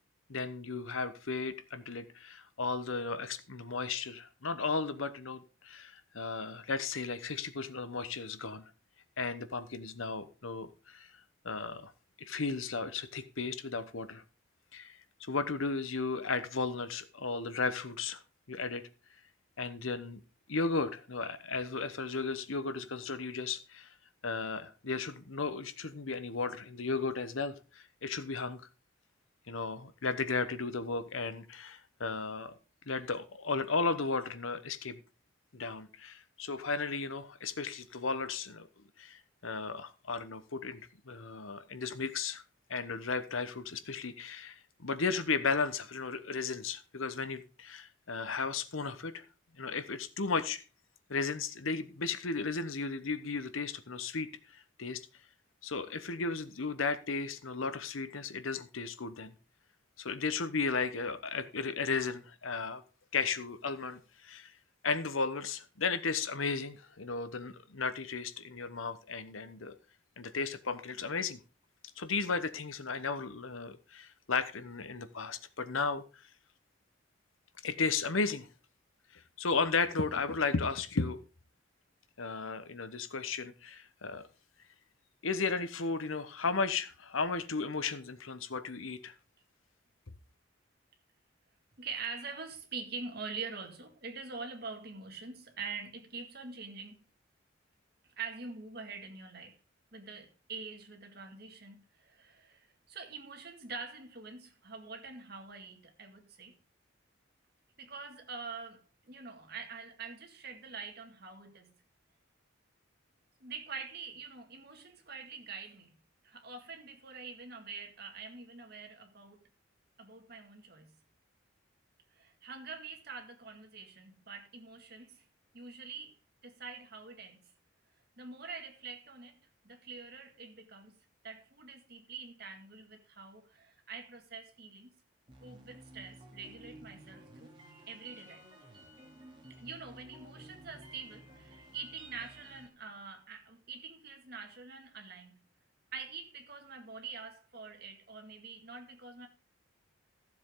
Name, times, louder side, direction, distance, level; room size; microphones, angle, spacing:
voice 1, 0.3-8.6 9.2-11.1 11.4-11.9 12.2-14.2 14.7-18.2 18.5-18.8 19.6-20.2 20.5-23.9 24.2-28.7 29.5-32.5 32.9-35.0 35.5-38.7 39.0-42.4 42.7-49.2 49.6-50.6 51.1-55.0 55.6-59.3 60.0-62.8 63.1-64.5 64.8-69.8 70.2-71.4 72.0-76.0 77.6-78.5 79.1-81.2 82.2-84.3 85.2-89.1, left 4 dB, 85° left, 1.1 m, -35 dB
voice 2, 91.8-97.0 98.2-99.6 99.9-106.5 107.8-111.7 113.4-115.9 116.2-119.4 120.0-120.9 122.2-125.2 125.5-126.1 126.4-127.4 128.2-129.4 129.6-131.0 131.2-134.9 135.4-138.4 139.6-145.4 145.9-149.3, right 4 dB, 50° right, 2.1 m, -45 dB
sound 1, 135.3-142.7, right 1 dB, 25° right, 2.7 m, -54 dB
15.0 x 7.3 x 3.8 m
head